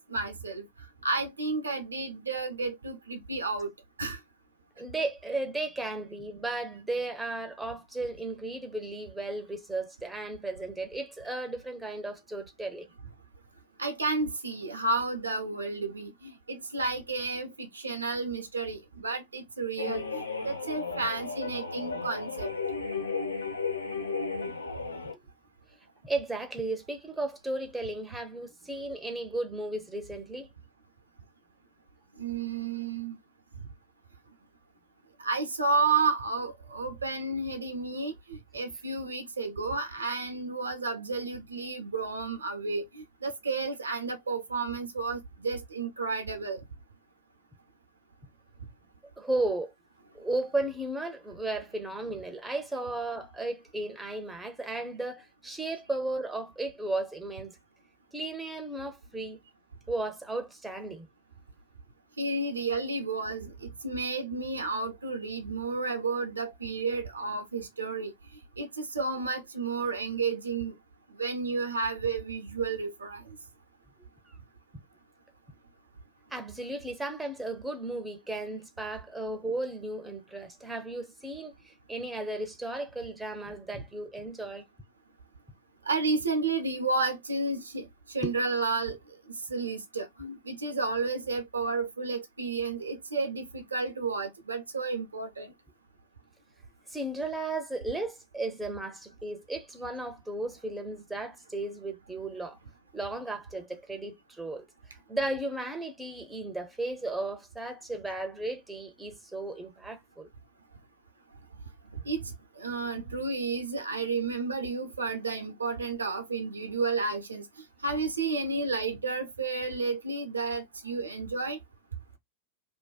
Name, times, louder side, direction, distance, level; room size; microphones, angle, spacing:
voice 1, 0.1-0.7 1.0-3.7 4.0-4.2 13.8-22.5 32.2-33.2 35.2-46.6 62.2-68.1 68.6-70.7 71.1-73.3 85.9-89.0 89.3-95.5 111.9-117.5 117.8-121.6, right 3 dB, 75° right, 0.6 m, -32 dB
voice 2, 4.8-12.9 26.0-30.5 49.2-49.7 50.1-57.6 58.1-59.4 59.9-61.1 74.3-74.4 76.3-84.7 88.2-88.3 96.9-102.6 102.9-104.6 105.1-110.3 112.9-113.2, right 2 dB, 5° right, 0.6 m, -35 dB
sound 1, 19.8-25.1, left 4 dB, 75° left, 0.4 m, -34 dB
2.5 x 2.2 x 2.4 m
figure-of-eight pair, 90°, 0 cm